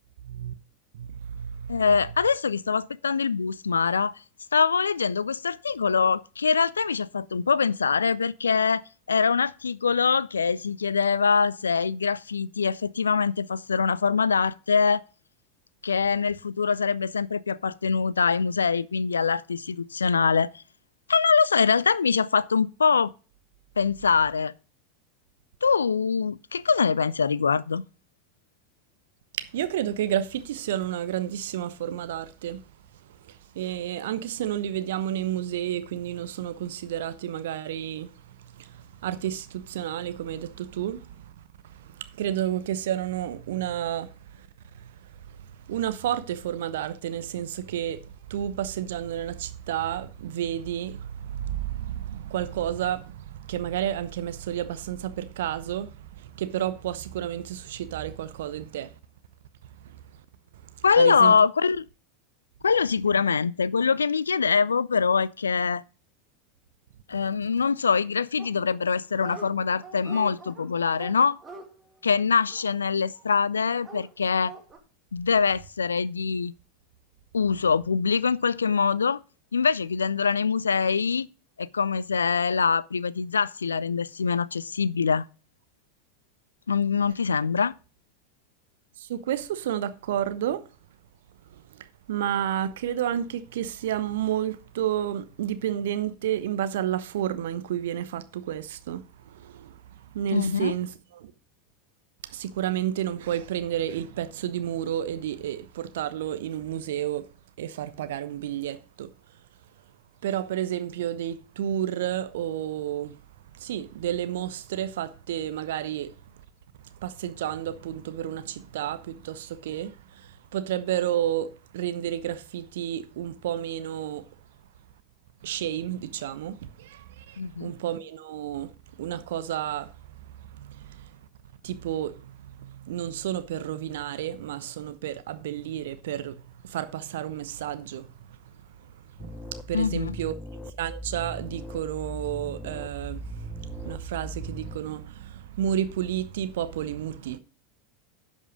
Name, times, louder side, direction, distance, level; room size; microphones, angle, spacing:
voice 1, 0.2-0.5 0.9-1.8 29.4-32.6 33.0-44.5 44.7-58.9 59.8-60.0 60.6-61.4 89.0-90.6 91.5-101.3 102.2-107.3 107.6-109.1 110.2-113.2 113.5-116.2 116.9-124.3 125.4-128.7 129.0-131.3 131.6-147.4, right 11 dB, 60° right, 0.9 m, -31 dB
voice 2, 1.7-4.1 4.5-15.0 15.8-20.6 21.1-23.1 23.8-24.5 25.6-27.8 60.8-61.8 62.6-65.8 67.1-71.4 72.0-74.5 75.1-76.5 77.3-79.2 79.5-81.3 81.6-85.3 86.7-87.7 100.3-100.7 127.4-127.7 139.7-140.1, left 5 dB, 75° left, 0.3 m, -24 dB
Dog, 68.4-68.9 69.1-69.5 69.8-73.2 73.8-74.8, right 2 dB, 20° right, 2.3 m, -44 dB
sound 1, 139.2-144.8, equal, 10° left, 0.6 m, -39 dB
11.0 x 5.5 x 5.0 m
figure-of-eight pair, 85°, 0 cm